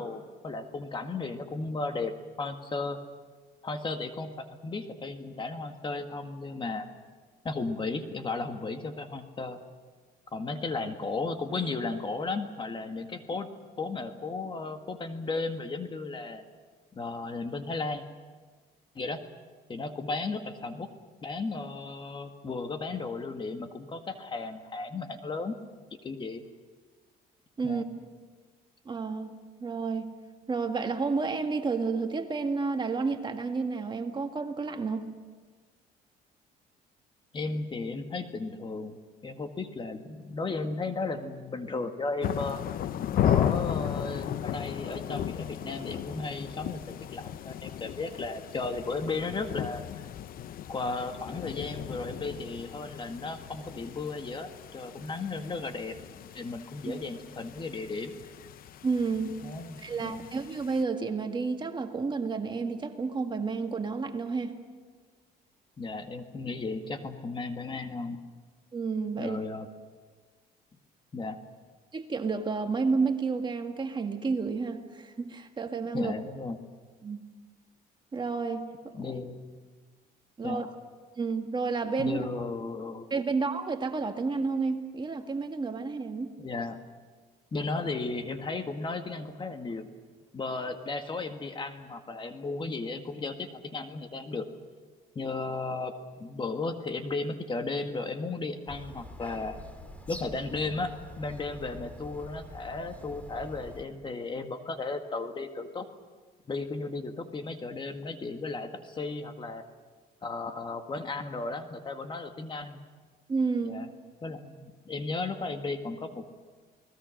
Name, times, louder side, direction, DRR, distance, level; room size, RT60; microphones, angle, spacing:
voice 1, 0.0-3.0 3.6-6.9 7.4-9.6 10.3-13.5 13.8-16.4 16.9-18.0 19.0-19.2 19.7-20.9 21.2-25.5 26.0-26.4 27.6-27.9 37.3-39.0 39.2-42.6 43.2-46.8 47.1-49.8 50.7-56.0 56.3-58.2 59.4-60.3 65.8-68.2 69.2-69.7 71.1-71.4 75.9-76.6 78.9-79.7 80.4-80.6 82.0-83.1 86.4-86.8 87.5-89.9 90.3-94.5 95.2-99.6 100.1-105.9 106.5-109.6 110.2-112.8 113.6-113.9 114.2-116.3, left 3 dB, 30° left, 6 dB, 1.8 m, -35 dB
voice 2, 28.9-29.3 29.6-30.1 30.5-35.0 56.8-57.0 58.8-59.4 59.8-64.5 68.7-69.4 71.9-76.1 77.0-77.2 78.1-78.9 80.4-80.7 81.2-82.2 83.1-86.3 113.3-113.8, right 4 dB, 25° right, 5 dB, 1.9 m, -30 dB
sound 1, 42.2-60.8, left 10 dB, 60° left, 0.8 m, -35 dB
sound 2, 98.7-103.8, left 1 dB, 10° left, 2.8 m, -45 dB
29.5 x 20.0 x 6.6 m, 1.4 s
cardioid pair, 110°, 17 cm